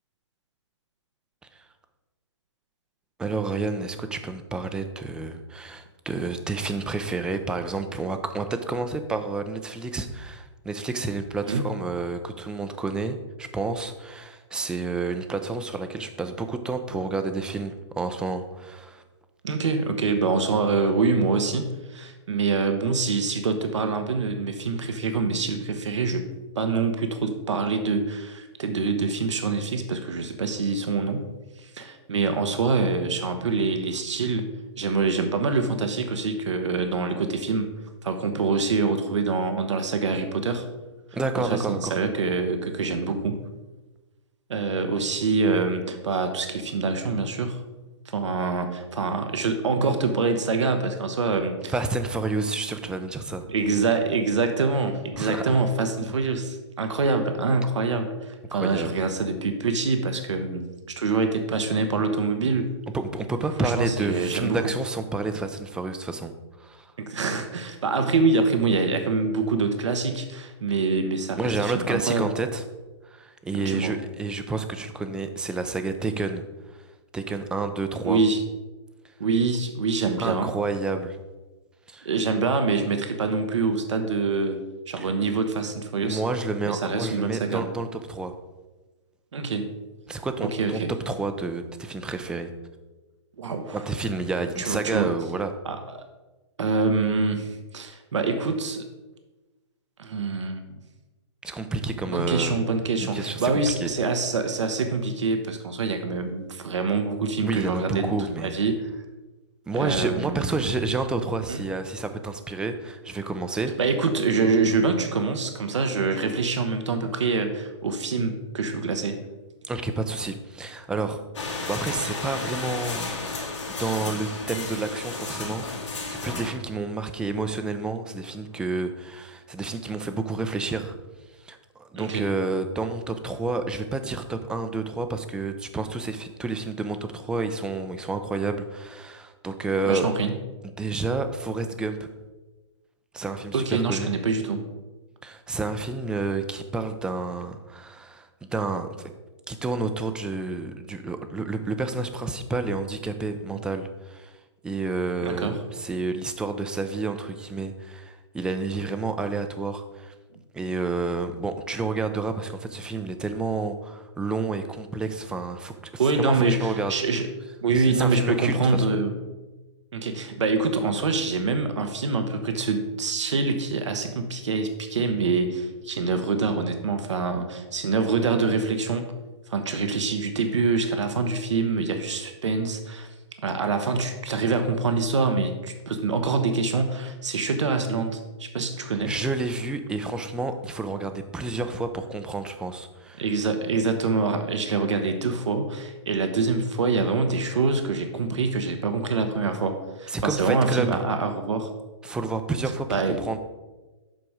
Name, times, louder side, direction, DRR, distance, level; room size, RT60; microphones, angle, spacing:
voice 1, 3.2-19.0 41.1-42.0 51.7-53.4 55.2-55.6 58.5-58.9 62.9-66.3 66.6-66.9 71.4-72.6 73.0-76.4 76.7-76.9 77.1-78.2 80.2-81.2 81.9-82.1 85.0-85.1 86.0-88.3 90.1-92.5 93.7-95.5 101.4-102.5 103.0-103.5 103.8-103.9 107.4-108.6 109.7-113.7 119.6-121.2 121.5-131.0 131.4-140.1 140.8-142.1 143.1-144.1 145.2-149.1 149.5-154.3 154.6-160.1 160.5-166.9 167.7-169.0 189.1-193.2 200.1-201.0 202.0-203.4, right 3 dB, 5° right, 8 dB, 0.4 m, -30 dB
voice 2, 19.4-26.2 26.6-31.2 31.6-34.5 34.8-37.7 38.0-40.6 41.4-43.4 44.5-47.6 48.1-51.7 53.5-60.6 61.0-62.8 63.6-64.6 67.0-72.3 73.5-73.9 78.0-78.4 79.2-80.5 82.0-84.6 84.9-86.2 86.7-87.6 89.3-89.7 90.4-90.9 93.4-93.8 94.6-95.1 95.6-95.8 96.6-98.8 100.0-100.8 102.1-108.7 109.7-110.5 111.5-111.6 113.8-119.2 132.0-132.3 139.8-140.3 143.5-144.6 155.2-155.6 166.0-167.3 167.6-169.2 169.9-179.1 179.5-183.1 183.4-189.1 193.2-201.7 202.9-203.2, right 4 dB, 85° right, 7 dB, 0.9 m, -25 dB
sound 1, 121.3-126.5, left 3 dB, 90° left, 2.3 m, -33 dB
7.7 x 5.2 x 4.8 m, 1.2 s
hypercardioid pair, 145°, 15 cm